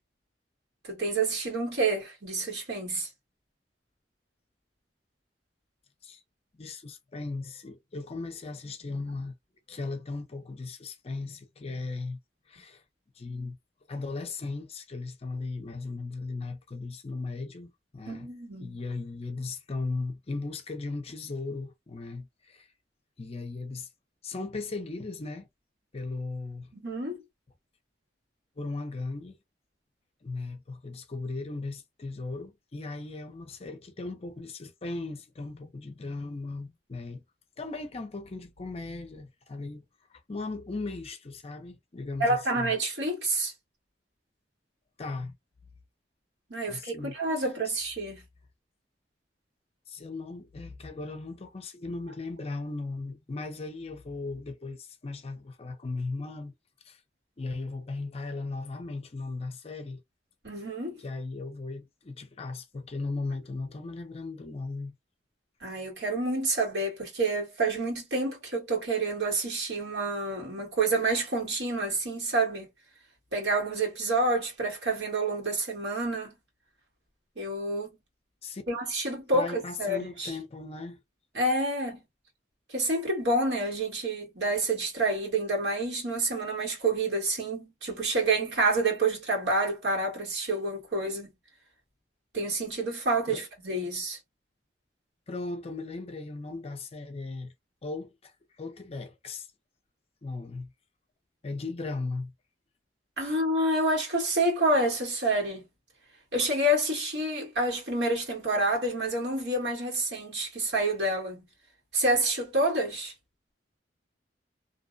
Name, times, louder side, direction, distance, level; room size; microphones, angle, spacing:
voice 1, 0.8-3.1 18.1-18.8 26.7-27.2 42.2-43.5 46.5-48.2 60.4-61.0 65.6-72.7 73.3-76.3 77.4-77.9 78.7-80.3 81.3-82.0 82.7-91.3 92.3-94.2 103.2-105.7 106.3-111.5 111.9-113.1, right 2 dB, 75° right, 1.5 m, -28 dB
voice 2, 6.6-9.3 9.7-12.2 12.5-12.8 13.2-13.6 13.9-18.3 18.6-22.7 23.2-23.9 24.2-25.5 25.9-26.7 28.6-29.4 30.2-37.2 37.6-39.8 40.3-42.7 45.0-45.3 46.7-47.1 49.9-56.5 56.8-57.0 57.4-60.0 61.0-64.9 78.4-78.6 79.3-81.0 93.3-93.4 95.3-97.5 97.8-99.5 100.2-100.7 101.4-102.3 103.2-103.3, left 3 dB, 35° left, 0.5 m, -37 dB
2.7 x 2.0 x 2.5 m
head